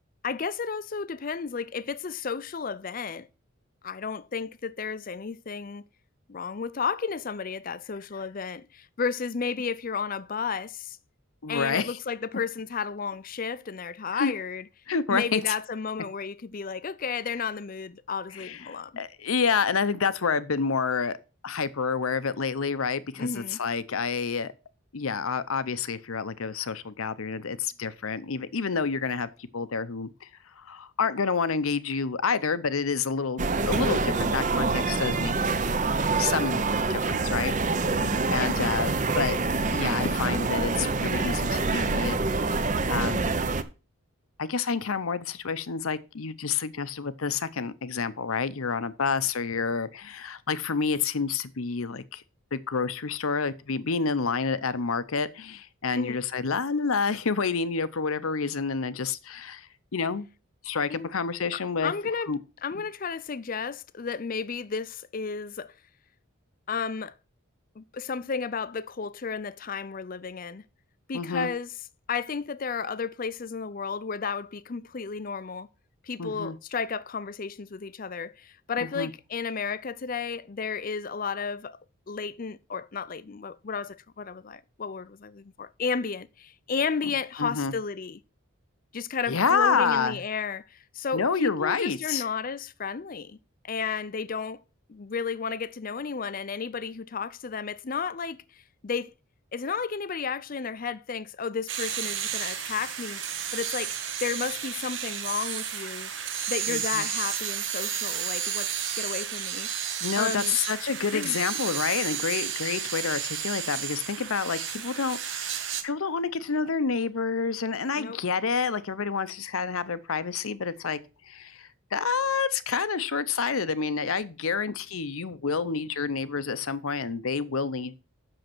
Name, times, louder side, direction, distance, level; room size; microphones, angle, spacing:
voice 1, 0.2-3.3 3.8-5.8 6.3-11.0 11.5-14.7 15.1-19.0 23.2-23.6 38.0-38.5 55.9-56.2 60.9-61.1 61.5-62.3 62.6-65.7 66.7-67.1 67.8-70.6 71.1-71.7 72.1-75.7 76.0-81.8 82.1-88.2 88.9-93.4 93.6-94.6 94.9-99.1 99.5-103.2 103.5-103.9 104.2-106.1 106.5-110.6 111.1-111.4 118.0-118.2, left 5 dB, 40° left, 0.5 m, -33 dB
voice 2, 11.4-12.0 14.1-14.3 14.9-15.5 18.3-21.2 21.4-24.5 24.9-30.3 30.6-35.3 36.2-36.6 36.9-37.5 38.3-39.4 39.7-43.5 44.4-52.2 52.5-60.3 60.6-61.9 62.3-62.4 62.7-62.8 71.1-71.5 76.2-76.6 78.8-79.1 87.4-87.7 89.3-90.2 91.1-92.2 106.7-107.0 110.0-115.5 115.8-121.0 121.3-127.9, left 5 dB, 75° left, 0.7 m, -28 dB
sound 1, 33.4-43.6, right 3 dB, 35° right, 0.6 m, -26 dB
sound 2, 101.7-115.8, right 9 dB, 60° right, 1.2 m, -32 dB
7.9 x 6.5 x 6.0 m
head